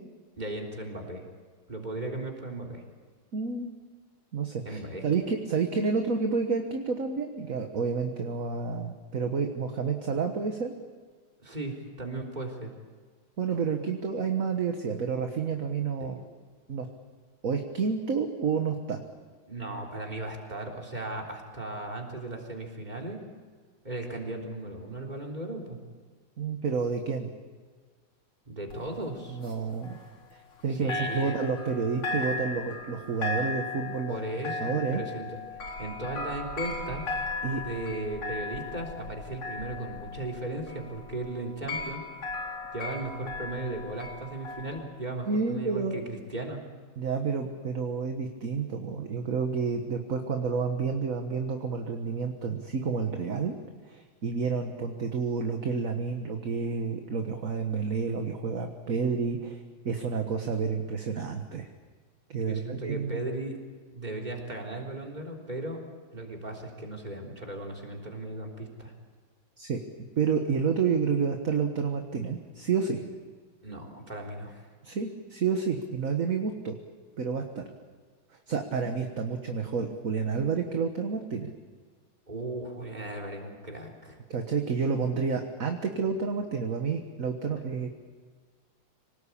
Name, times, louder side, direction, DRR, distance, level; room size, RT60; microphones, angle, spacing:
voice 1, 0.4-1.2 1.7-2.8 4.7-5.0 11.4-12.7 16.0-16.2 19.5-23.2 23.8-25.8 28.5-29.4 30.8-31.4 34.1-35.4 35.8-37.1 37.5-42.0 42.7-46.6 62.5-63.6 63.9-65.8 66.1-68.9 73.6-74.6 82.3-84.2, right 2 dB, 20° right, 0 dB, 3.7 m, -36 dB
voice 2, 3.3-3.7 4.3-10.7 13.4-16.2 16.7-16.9 17.4-19.0 26.4-27.3 29.3-29.9 30.6-34.2 34.6-35.0 37.4-37.6 45.3-46.0 47.0-53.6 53.8-59.6 59.9-61.7 62.3-63.2 69.6-69.8 70.2-73.0 74.8-76.7 77.2-77.7 78.5-81.5 84.3-87.9, right 5 dB, 45° right, 5 dB, 1.6 m, -29 dB
sound 1, 28.7-30.6 30.9-44.8, left 3 dB, 90° left, 5.1 m, -37 dB
26.0 x 19.0 x 8.5 m, 1.5 s
omnidirectional pair, 2.3 m